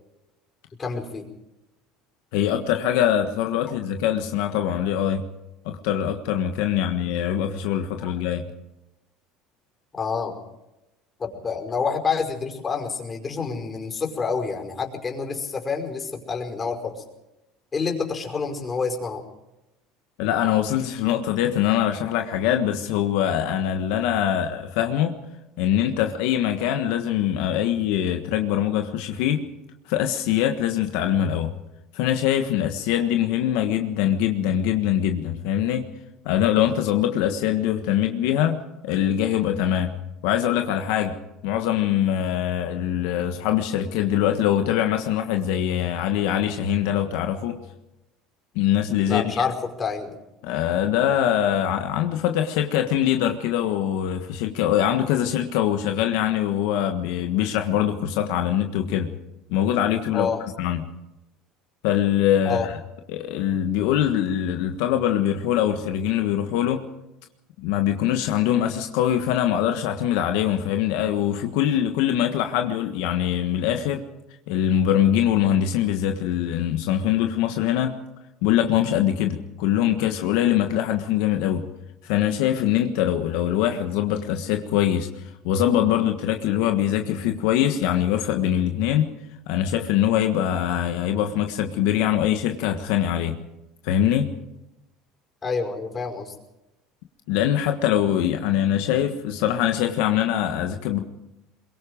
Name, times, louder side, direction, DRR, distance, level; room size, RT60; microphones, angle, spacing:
voice 1, 0.8-1.3 9.9-10.3 11.2-17.0 17.7-19.2 49.1-50.2 60.1-60.4 62.5-62.7 95.4-96.3, left 5 dB, 25° left, 3 dB, 5.2 m, -28 dB
voice 2, 2.3-5.2 5.6-8.5 20.2-25.2 25.6-29.4 29.9-31.5 31.9-35.8 36.2-40.0 40.2-41.2 41.4-47.6 48.5-49.4 50.4-59.1 59.5-60.3 60.6-60.9 61.8-62.7 63.1-66.8 67.6-74.0 74.5-78.0 78.4-81.7 82.0-85.1 85.4-89.1 89.5-93.4 93.8-94.3 97.3-101.0, left 10 dB, 75° left, 5 dB, 1.4 m, -23 dB
23.0 x 22.5 x 5.2 m, 0.95 s
supercardioid pair, 100°, 0 cm